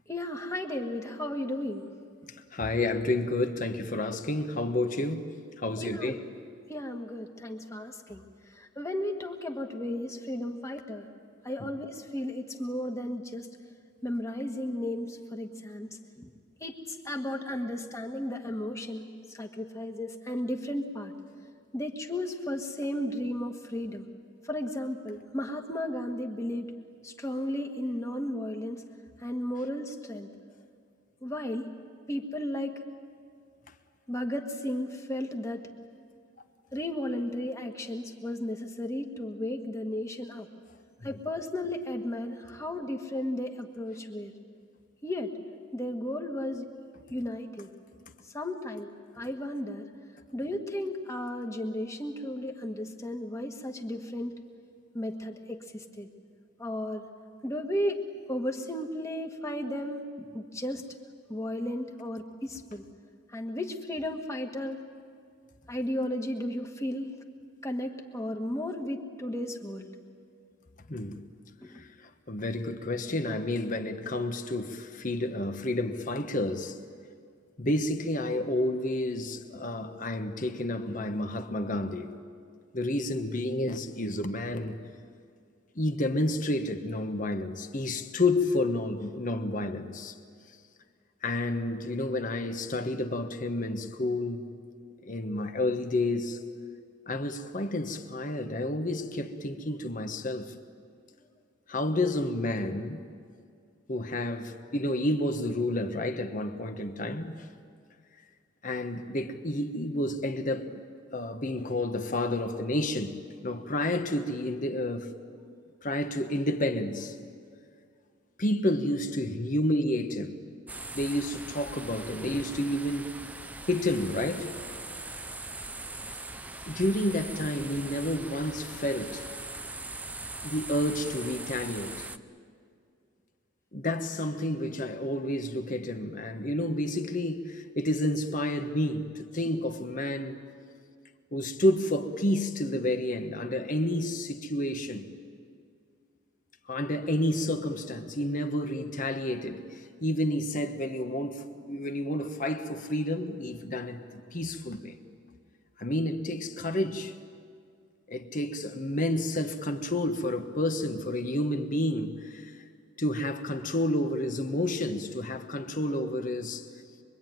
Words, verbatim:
Yeah, hi David, how are you doing? Hi, I'm doing good. Thank you for asking. How about you? How's your Yeah, day? yeah, I'm good. Thanks for asking. When we talk about various freedom fighter, I always feel it's more than just memorizing names for exams. It's about understanding the emotion, sacrifices, and different path they choose for same dream of freedom. For example, Mahatma Gandhi believed strongly in non-violence and moral strength, while people like Bhagat Singh felt that revolutionary actions was necessary to wake the nation up. I personally admire how different their approach were. Yet their goal was united. Sometimes I wonder, do you think our generation truly understand why such different method existed? Or do we oversimplify them just violent or peaceful? And which freedom fighter ideology do you feel connect or more with today's world? A very good question. I mean, when it comes to feed, uh, freedom fighters, basically, I always uh, I am taken up by Mahatma Gandhi. The reason being is is a man. He demonstrated non-violence. He stood for non non-violence. And you know, when I studied about him in school in my early days, I was quite inspired. I always kept thinking to myself, how does a man who have, you know, he was the ruler, right, at one point in time, and they, he, he was ended up uh, being called the father of the nation. You know, prior to the inde- uh, prior to independence, people used to humiliate him. They used to talk about him. They used to even hit him, right? During that time, he never once felt the urge to retaliate. That's something which I always look at him. And, you know, basically, it has inspired me to think of a man who stood for peace till the very end, under any situation, under any circumstance. He never retaliated. Even he said, when you want, when you want to fight for freedom, you've done it the peaceful way. I mean, it takes courage. It takes immense self control for a person, for a human being, to have control over his emotions, to have control over his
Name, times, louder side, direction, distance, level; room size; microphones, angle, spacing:
voice 1, 0.1-1.9 5.8-6.2 6.7-8.2 8.5-11.1 11.4-13.5 14.0-15.9 16.2-16.3 16.6-21.1 21.7-24.0 24.5-26.7 27.0-28.8 29.2-30.3 31.2-31.7 32.1-32.8 34.1-35.7 36.7-40.5 41.0-44.3 45.0-45.3 45.7-46.7 47.1-47.8 48.3-49.9 50.3-54.3 54.9-56.1 56.6-57.1 57.4-60.0 60.3-60.8 61.3-62.8 63.3-64.8 65.7-67.1 67.6-69.9 71.6-71.8, left 1 dB, 15° left, 1.7 m, -34 dB
voice 2, 2.5-5.3 5.6-6.2 11.6-11.7 70.9-71.2 71.7-71.8 72.3-76.8 77.6-82.1 82.7-84.8 85.7-90.1 91.2-94.4 95.0-96.4 97.1-100.5 101.7-103.0 103.9-107.4 108.6-110.7 111.1-115.1 115.8-117.1 118.4-120.4 120.9-123.1 123.7-124.5 126.7-129.3 130.4-132.1 133.7-140.4 141.3-145.1 146.7-154.0 154.3-155.0 155.8-157.1 158.1-162.5 163.0-166.7, left 1 dB, 40° left, 1.3 m, -30 dB
sound 1, 120.7-132.2, right 2 dB, 10° right, 0.6 m, -41 dB
24.0 x 24.0 x 9.3 m
head